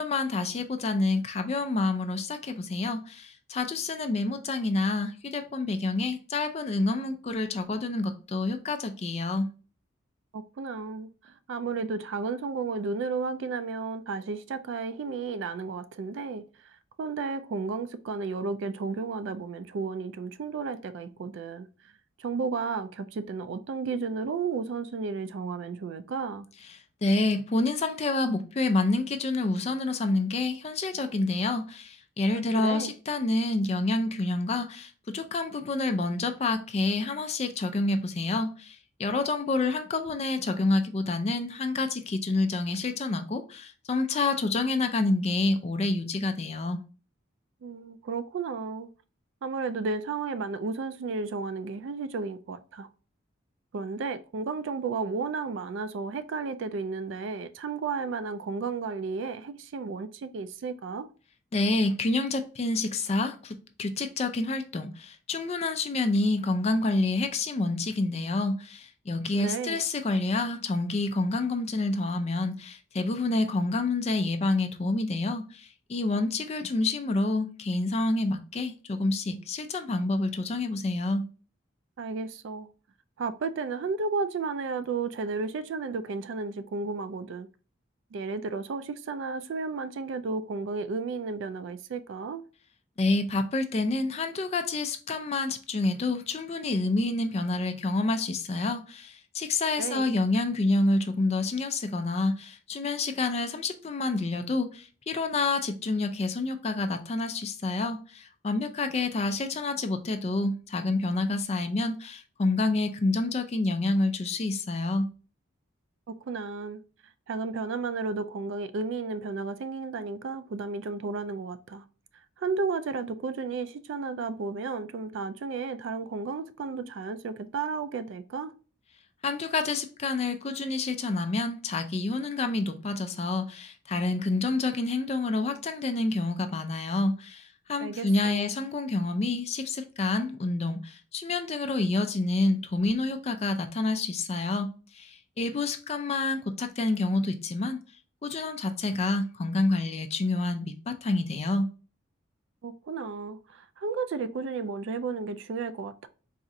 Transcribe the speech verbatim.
만 다시 해보자는 가벼운 마음으로 시작해보세요. 자주 쓰는 메모장이나 휴대폰 배경에 짧은 응원 문구를 적어두는 것도 효과적이에요. 그렇구나. 아무래도 작은 성공을 눈으로 확인하면 다시 시작할 힘이 나는 것 같은데, 그런데 건강 습관을 여러 개 적용하다 보면 조언이 좀 충돌할 때가 있거든. 정보가 겹칠 때는 어떤 기준으로 우선순위를 정하면 좋을까? 네, 본인 상태와 목표에 맞는 기준을 우선으로 삼는 게 현실적인데요. 예를 아, 들어 그래? 식단은 영양 균형과 부족한 부분을 먼저 파악해 하나씩 적용해 보세요. 여러 정보를 한꺼번에 적용하기보다는 한 가지 기준을 정해 실천하고 점차 조정해 나가는 게 오래 유지가 돼요. 음, 그렇구나. 아무래도 내 상황에 맞는 우선순위를 정하는 게 현실적인 것 같아. 그런데 건강 정보가 워낙 많아서 헷갈릴 때도 있는데 참고할 만한 건강 관리의 핵심 원칙이 있을까? 네, 균형 잡힌 식사, 구- 규칙적인 활동, 충분한 수면이 건강 관리의 핵심 원칙인데요. 여기에 그래. 스트레스 관리와 정기 건강 검진을 더하면 대부분의 건강 문제 예방에 도움이 돼요. 이 원칙을 중심으로 개인 상황에 맞게 조금씩 실천 방법을 조정해 보세요. 알겠어. 바쁠 때는 한두 가지만 해도 제대로 실천해도 괜찮은지 궁금하거든. 예를 들어서 식사나 수면만 챙겨도 건강에 의미 있는 변화가 있을까? 네, 바쁠 때는 한두 가지 습관만 집중해도 충분히 의미 있는 변화를 경험할 수 있어요. 식사에서 네. 영양 균형을 조금 더 신경 쓰거나 수면 시간을 삼십 분만 늘려도 피로나 집중력 개선 효과가 나타날 수 있어요. 완벽하게 다 실천하지 못해도 작은 변화가 쌓이면 건강에 긍정적인 영향을 줄 수 있어요. 그렇구나. 작은 변화만으로도 건강에 의미 있는 변화가 생긴다니까 부담이 좀 덜하는 것 같아. 한두 가지라도 꾸준히 실천하다 보면 좀 나중에 다른 건강 습관도 자연스럽게 따라오게 될까? 한두 가지 습관을 꾸준히 실천하면 자기 효능감이 높아져서 다른 긍정적인 행동으로 확장되는 경우가 많아요. 한 분야의 알겠어. 성공 경험이 식습관, 운동, 수면 등으로 이어지는 도미노 효과가 나타날 수 있어요. 일부 습관만 고착되는 경우도 있지만 꾸준함 자체가 건강 관리에 중요한 밑바탕이 돼요. 그렇구나. 한 가지를 꾸준히 먼저 해보는 게 중요할 것 같아.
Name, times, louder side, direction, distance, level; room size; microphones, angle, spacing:
voice 1, 0.0-9.5 27.0-46.8 61.5-81.3 93.0-115.1 129.2-147.8 148.2-151.7, left 2 dB, 30° left, 0.3 m, -28 dB
voice 2, 10.3-21.9 22.2-26.5 32.5-32.9 47.6-48.9 49.4-52.9 53.7-61.1 69.4-69.8 82.0-82.7 83.2-87.5 88.1-92.4 99.8-100.1 116.1-116.8 117.3-121.8 122.4-128.5 137.8-138.5 152.6-156.1, right 4 dB, 65° right, 0.3 m, -33 dB
4.1 x 2.4 x 2.6 m
head